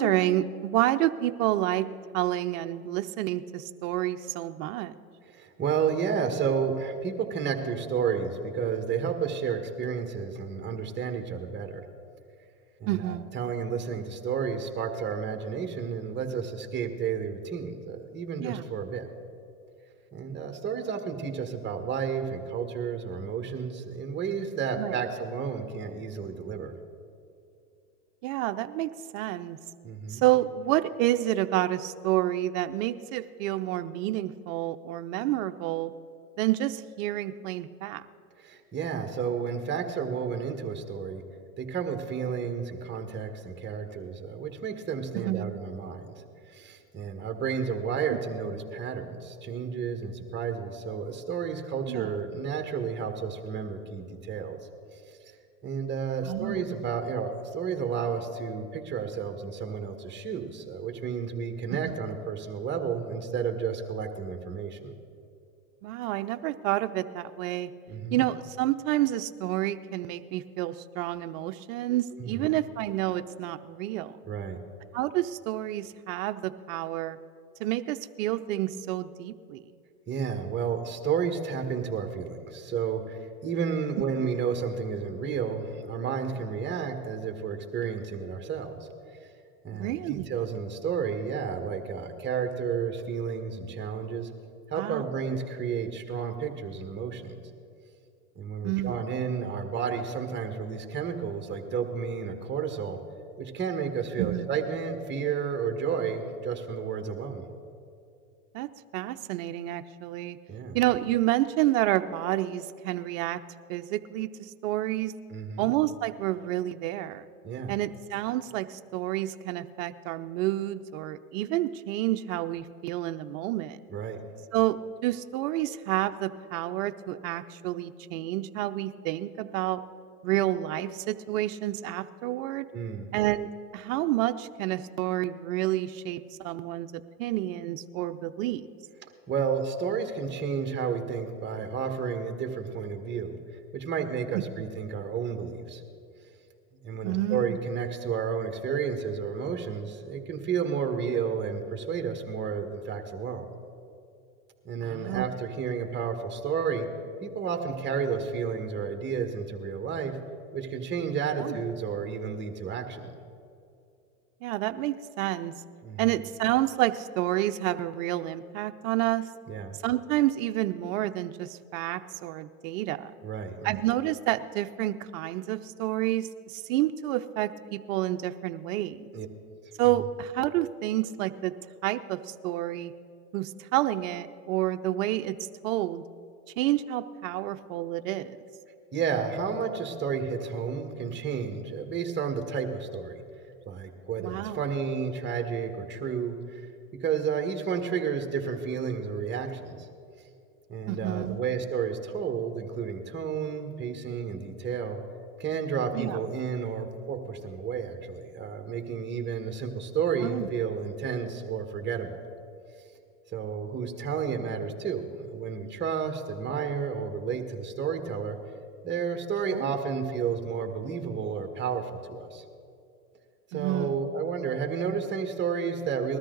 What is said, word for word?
Wondering, why do people like telling and listening to stories so much? Well, yeah, so people connect through stories because they help us share experiences and understand each other better. And uh, Hmm. telling and listening to stories sparks our imagination and lets us escape daily routines, uh, even just Yeah. for a bit. And uh, stories often teach us about life and cultures or emotions in ways that Right. facts alone can't easily deliver. Yeah, that makes sense. hmm So, what is it about a story that makes it feel more meaningful or memorable than just hearing plain facts? Yeah, so when facts are woven into a story, they come with feelings and context and characters, uh, which makes them stand out in our minds. And our brains are wired to notice patterns, changes, and surprises, so a story's Yeah. culture naturally helps us remember key details. And uh, stories Oh. about, you know, stories allow us to picture ourselves in someone else's shoes, uh, which means we connect on a personal level instead of just collecting information. Wow, I never thought of it that way. You know, hmm sometimes a story can make me feel strong emotions, even if hmm I know it's not real. Right. How do stories have the power to make us feel things so deeply? Yeah, well, stories tap into our feelings. So even when we know something isn't real, our minds can react as if we're experiencing it ourselves. And Really? details in the story, yeah, like uh, characters, feelings, and challenges, help our Wow. brains create strong pictures and emotions. And when we're drawn Mhm. in, our bodies sometimes release chemicals like dopamine or cortisol, which can make us feel Mhm. excitement, fear, or joy just from the words alone. That's fascinating, actually. Yeah. You know, you mentioned that our bodies can react physically to stories, hmm almost like we're really there. Yeah. And it sounds like stories can affect our moods or even change how we feel in the moment. Right. So, do stories have the power to actually change how we think about real life situations afterward? Mm. And how much can a story really shape someone's opinions or beliefs? Well, stories can change how we think by offering a different point of view, which might make us Mhm. rethink our own beliefs. And when a story Mm. connects to our own experiences or emotions, it can feel more real and persuade us more than facts alone. And then Oh, after hearing a powerful story, people often carry those feelings or ideas into real life, which can change sure. attitudes or even lead to action. Yeah, that makes sense. And it Mhm. sounds like stories have a real impact on us, Yeah, sometimes even more than just facts or data. right. I've noticed that different kinds of stories seem to affect people in different Yeah. ways. So, how do things like the type of story, who's telling it, or the way it's told change how powerful it is? Yeah, how much a story hits home can change uh, based on the type of story, like whether it's Wow. funny, tragic, or true, because uh, each one triggers different feelings or reactions. And uh, the Hmm. way a story is told, including tone, pacing, and detail, can draw Yeah. people in or, or push them away, actually, uh, making even a simple story Oh, feel intense or forgettable. So, who's telling it matters too. When we trust, admire, or relate to the storyteller, their story sure. often feels more believable or powerful to us. So, I wonder, have you noticed any stories that really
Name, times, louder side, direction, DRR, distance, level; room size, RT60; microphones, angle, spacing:
voice 1, 0.0-1.9 2.1-5.0 12.9-13.3 18.4-18.6 24.8-25.0 28.2-29.6 30.1-35.9 36.4-38.0 45.1-45.6 51.9-52.1 56.2-56.9 61.7-62.0 65.8-67.7 68.1-74.2 74.9-77.2 77.6-79.6 89.7-90.3 94.7-95.1 98.6-99.0 104.2-104.5 108.5-110.4 110.7-113.4 113.7-115.1 115.6-117.3 117.7-123.8 124.5-129.8 130.2-132.7 133.1-138.7 144.3-144.4 147.0-147.6 154.8-155.3 161.4-161.6 164.4-165.6 166.0-169.4 169.8-173.1 173.6-179.1 179.8-181.5 181.8-182.9 183.3-185.4 185.6-186.0 186.6-188.4 194.2-194.6 200.9-201.4 205.9-206.2 210.2-210.5 219.5-219.7 223.5-224.0, right 15 dB, 60° right, 8 dB, 0.7 m, -29 dB
voice 2, 5.3-11.8 12.8-19.1 20.1-26.7 29.8-30.2 38.4-41.2 41.6-46.2 46.5-54.6 55.6-64.9 67.9-68.2 72.1-72.5 74.3-74.6 80.1-88.8 89.6-94.3 94.7-97.4 98.3-103.0 103.4-107.4 110.5-110.8 115.3-115.7 117.4-117.7 123.9-124.2 132.7-133.1 139.3-143.4 143.7-145.8 146.8-153.5 154.6-156.9 157.2-160.2 160.5-163.1 165.8-166.0 169.5-169.8 173.2-173.8 179.1-179.3 188.9-193.2 193.6-196.6 197.0-199.8 200.7-205.0 205.4-212.2 213.3-218.4 218.8-222.4 223.5-226.2, right 6 dB, 25° right, 5 dB, 1.6 m, -31 dB
20.0 x 13.0 x 4.0 m, 2.5 s
hypercardioid pair, 115°, 44 cm